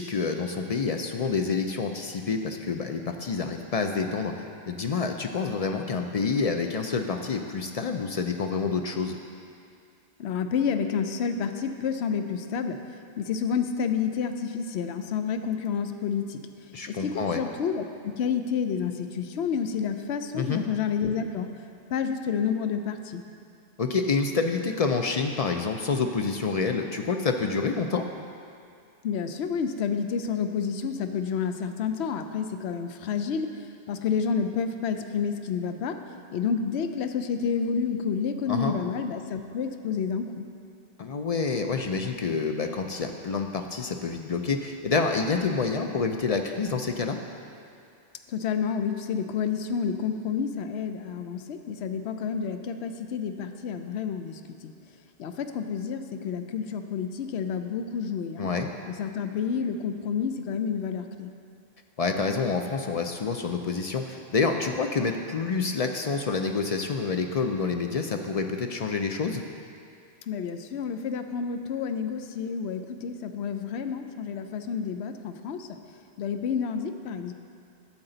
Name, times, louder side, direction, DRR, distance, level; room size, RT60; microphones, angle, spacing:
voice 1, 0.0-9.2 16.7-17.4 20.3-20.6 23.8-28.0 38.5-38.7 41.0-47.2 58.4-58.7 62.0-69.4, left 4 dB, 55° left, 4 dB, 0.4 m, -28 dB
voice 2, 10.2-12.8 13.2-16.4 16.9-21.5 21.9-23.2 29.0-36.0 36.3-40.4 48.3-54.7 55.2-58.5 58.9-61.3 70.3-75.7 76.2-77.3, left 6 dB, 80° left, 7 dB, 0.9 m, -29 dB
12.0 x 7.3 x 3.9 m, 2.5 s
omnidirectional pair, 1.1 m